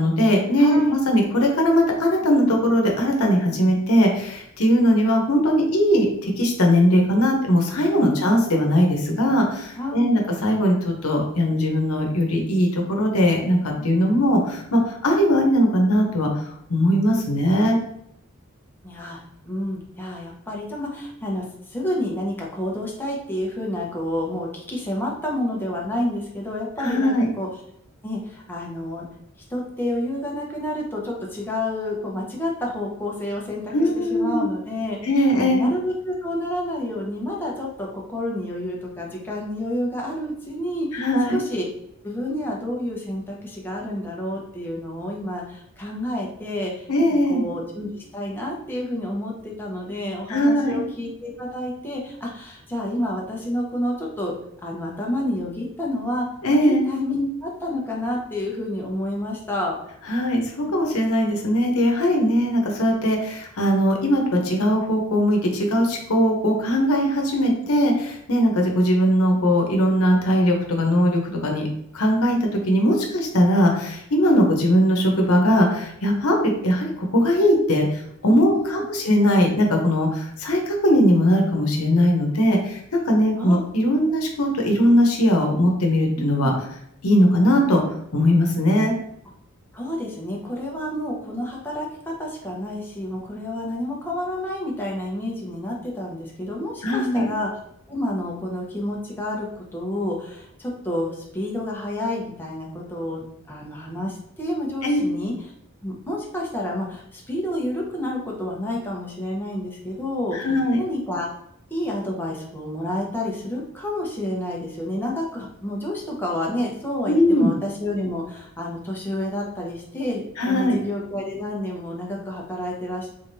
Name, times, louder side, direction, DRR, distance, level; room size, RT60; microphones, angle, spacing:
voice 1, 0.0-16.4 16.7-17.8 26.8-27.3 33.7-34.5 35.0-35.7 40.9-41.4 46.9-47.4 50.3-50.8 56.4-56.9 60.1-71.7 71.9-86.5 87.0-87.8 88.1-88.9 96.8-97.3 104.8-105.0 110.3-110.8 117.1-117.5 120.4-120.8, equal, 90° left, 1 dB, 0.9 m, -20 dB
voice 2, 0.6-1.0 8.0-8.4 9.8-10.2 13.7-13.8 18.8-27.5 28.0-29.1 29.5-41.0 41.3-41.7 42.0-46.9 47.3-54.4 54.6-59.8 78.2-78.8 83.4-83.6 86.2-86.6 89.7-97.5 97.9-105.3 105.8-110.4 110.8-111.3 111.7-123.1, left 1 dB, 10° left, -3 dB, 0.8 m, -29 dB
3.7 x 3.4 x 2.6 m, 0.76 s
head